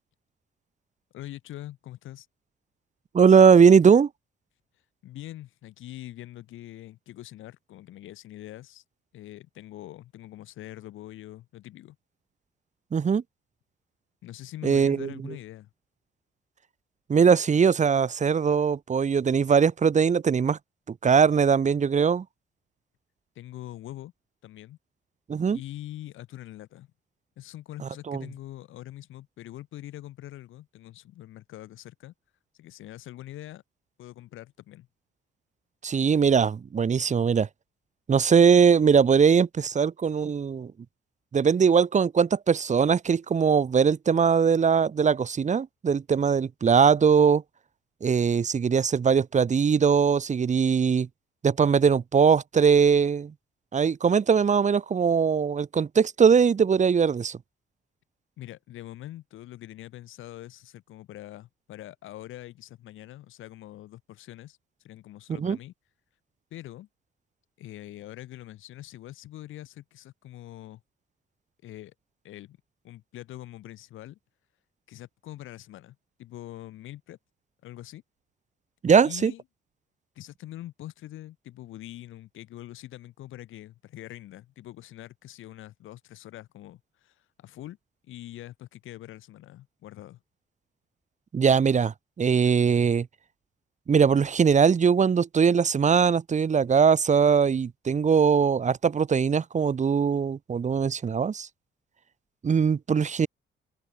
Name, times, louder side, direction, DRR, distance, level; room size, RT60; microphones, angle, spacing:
voice 1, 1.1-2.3 4.7-8.8 9.1-12.0 14.2-15.7 23.3-24.1 24.4-24.8 25.5-26.9 27.4-32.1 32.5-33.6 34.0-34.9 58.4-65.7 66.5-66.9 67.6-70.8 71.6-71.9 72.2-72.6 72.8-74.2 74.9-77.2 77.6-78.0 79.0-79.4 80.1-87.8 88.0-90.2, left 14 dB, 85° left, 4.8 m, -43 dB
voice 2, 3.1-4.1 12.9-13.2 14.6-15.1 17.1-20.6 20.9-22.2 25.3-25.6 27.8-28.2 35.8-37.5 38.1-40.7 41.3-47.4 48.0-51.1 51.4-53.3 53.7-57.4 65.4-65.6 78.8-79.3 91.3-93.1 93.9-101.5 102.4-103.3, right 6 dB, 35° right, 1.1 m, -21 dB
open air
cardioid pair, 90°, 20 cm